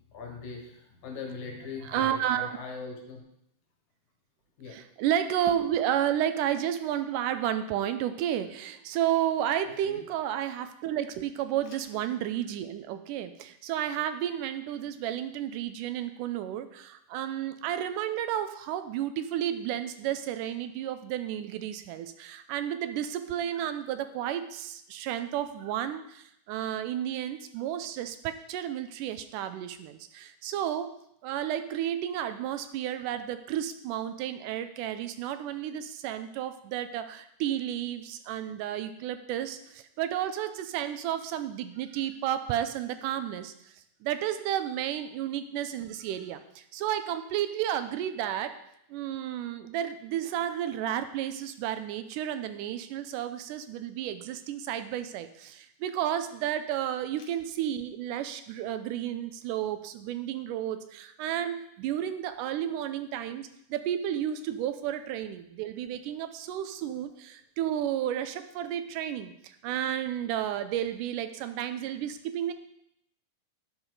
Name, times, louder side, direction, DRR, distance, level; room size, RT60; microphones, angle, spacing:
voice 1, 0.1-3.2 4.6-4.8 9.8-10.0, left 4 dB, 65° left, 0 dB, 2.6 m, -40 dB
voice 2, 1.8-2.6 4.7-43.5 44.0-48.6 48.9-72.5, right 11 dB, 90° right, 10 dB, 2.2 m, -32 dB
10.0 x 5.7 x 4.7 m, 0.76 s
omnidirectional pair, 3.7 m